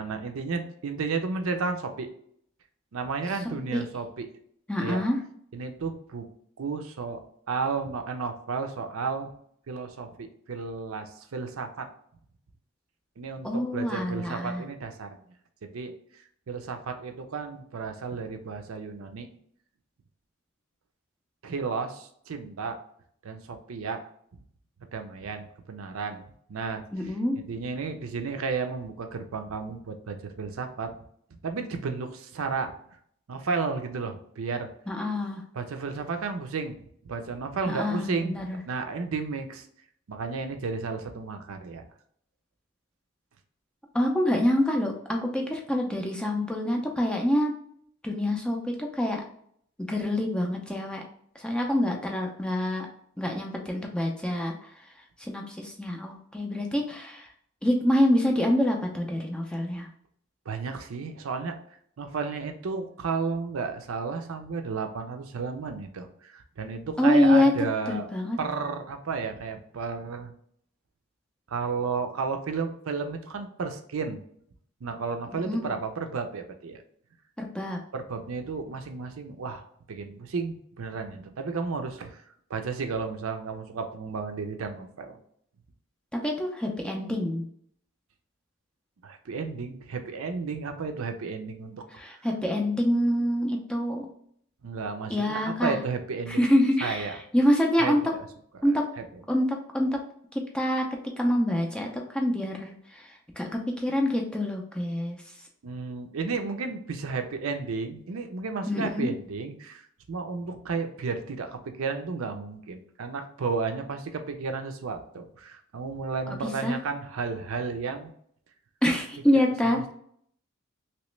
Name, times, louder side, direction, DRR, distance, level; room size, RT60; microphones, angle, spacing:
voice 1, 0.0-2.1 2.9-4.3 4.8-5.0 5.5-6.3 6.6-7.2 7.5-9.3 9.7-11.9 13.2-15.2 15.6-15.9 16.5-19.3 21.4-22.8 23.2-24.0 24.9-26.2 26.5-26.8 27.4-30.9 31.4-32.7 33.3-34.7 35.5-36.8 37.0-38.4 38.6-39.7 40.1-41.8 60.5-61.6 62.0-68.1 68.4-70.3 71.5-74.2 74.8-76.8 77.9-82.2 82.5-85.2 89.0-91.8 94.6-96.5 96.8-97.2 97.8-97.9 98.7-98.8 105.6-118.1 119.6-119.9, right 4 dB, 75° right, 6 dB, 0.5 m, -33 dB
voice 2, 4.7-5.2 13.4-14.6 26.9-27.4 34.9-35.4 37.7-38.6 43.9-47.5 48.0-49.2 49.9-51.0 51.4-52.9 53.2-54.7 55.2-57.3 57.6-59.9 67.0-67.5 67.9-68.4 75.4-75.6 77.4-77.8 86.1-87.4 92.0-94.1 95.1-95.8 96.3-98.0 98.6-98.8 99.3-100.0 100.3-100.9 101.2-105.2 108.7-109.1 116.3-116.8 118.8-119.9, left 1 dB, 5° left, 1 dB, 0.4 m, -26 dB
3.0 x 3.0 x 3.1 m, 0.65 s
head